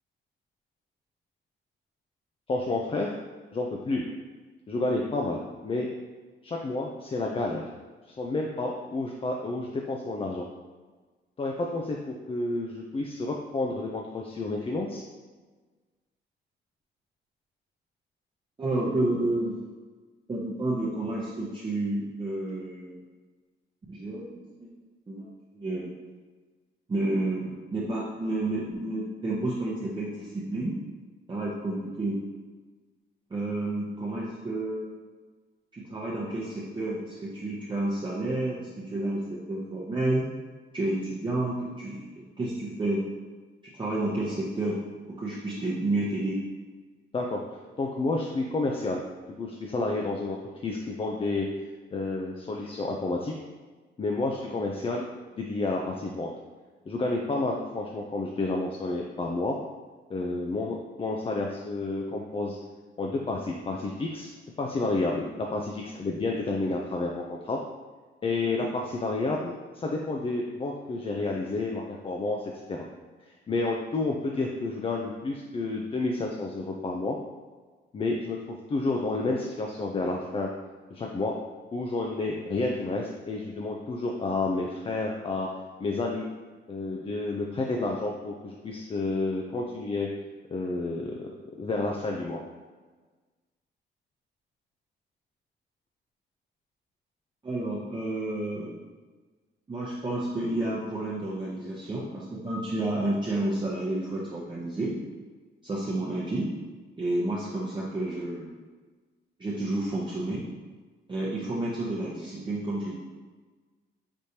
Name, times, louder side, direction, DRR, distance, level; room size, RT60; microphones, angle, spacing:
voice 1, 2.5-3.1 3.5-4.0 4.7-5.9 6.4-7.7 8.1-10.5 11.4-15.0 47.1-49.0 49.4-50.4 50.6-51.5 51.9-53.3 54.0-55.0 55.4-56.3 56.9-59.6 60.1-62.6 63.0-64.3 64.6-67.6 68.2-72.9 73.5-77.2 77.9-80.5 80.9-81.3 81.7-85.5 85.8-86.2 86.7-90.1 90.5-91.3 91.6-92.4, left 2 dB, 30° left, 0 dB, 0.4 m, -30 dB
voice 2, 18.6-19.5 20.3-23.0 23.9-24.7 25.1-25.9 26.9-30.7 31.3-32.2 33.3-34.9 35.7-40.3 40.7-42.0 42.4-43.0 43.6-44.8 45.1-46.4 97.4-98.7 99.7-104.9 105.6-106.5 107.0-108.5 109.4-110.5 111.1-112.9, right 2 dB, 25° right, -7 dB, 0.8 m, -30 dB
5.1 x 3.1 x 2.8 m, 1.3 s
cardioid pair, 90°, 20 cm